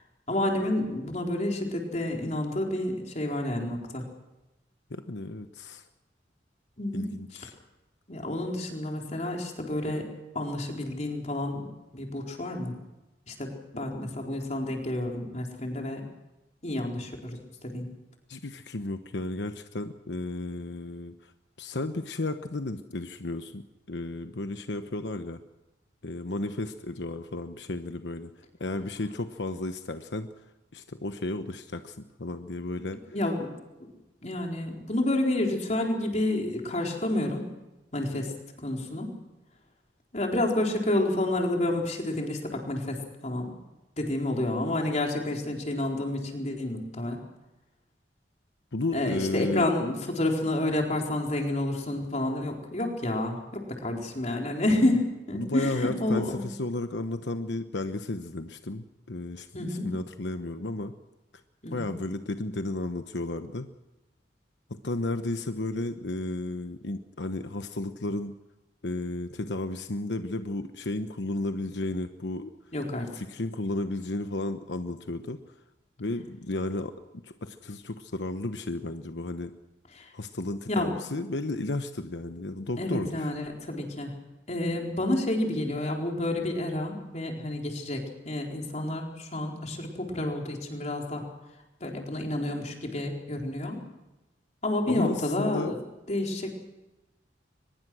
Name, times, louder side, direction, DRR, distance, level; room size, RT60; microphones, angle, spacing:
voice 1, 0.3-4.0 6.8-7.1 8.1-10.1 10.3-11.7 11.9-12.7 13.3-16.0 16.6-17.9 33.1-33.5 34.2-37.5 37.9-38.3 38.6-39.1 40.1-43.5 44.0-47.2 48.9-56.4 59.5-59.9 61.6-61.9 72.7-73.2 80.0-80.1 80.7-80.9 82.8-84.1 84.5-91.2 91.8-93.8 94.6-95.8 96.1-96.5, left 1 dB, 40° left, 1 dB, 4.3 m, -29 dB
voice 2, 4.9-5.9 6.9-7.5 18.3-21.3 21.6-25.4 26.0-28.3 28.6-30.3 30.7-33.1 48.7-49.7 55.3-60.9 61.7-63.7 64.7-68.3 68.8-72.5 73.2-75.4 76.0-76.9 77.2-79.5 80.1-83.3 94.9-95.7, left 2 dB, 80° left, 8 dB, 1.1 m, -33 dB
23.5 x 21.0 x 6.3 m, 1.0 s
head